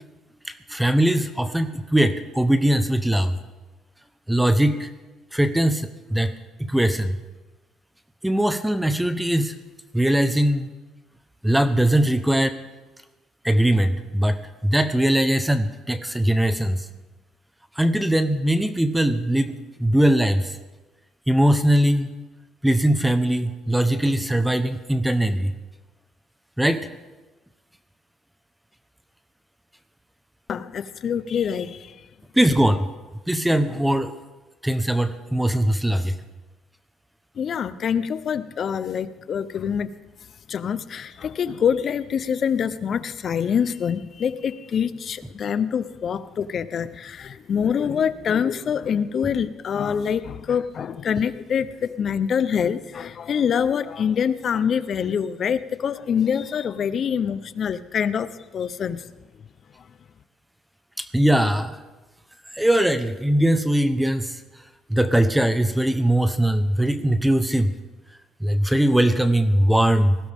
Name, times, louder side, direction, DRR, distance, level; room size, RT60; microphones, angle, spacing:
voice 1, 0.4-3.4 4.3-4.9 5.3-6.3 6.6-7.2 8.2-9.5 9.9-10.7 11.4-12.5 13.4-16.9 17.8-19.5 19.8-20.6 21.3-22.1 22.6-25.5 26.6-26.9 32.3-32.9 33.3-34.1 34.6-36.2 61.0-61.8 62.5-64.4 64.9-67.7 68.4-70.2, right 1 dB, 5° right, 10 dB, 1.1 m, -20 dB
voice 2, 30.5-32.0 37.4-39.9 40.5-59.1, left 7 dB, 50° left, 14 dB, 0.8 m, -25 dB
19.5 x 16.0 x 3.7 m, 1.2 s
supercardioid pair, 80°, 0 cm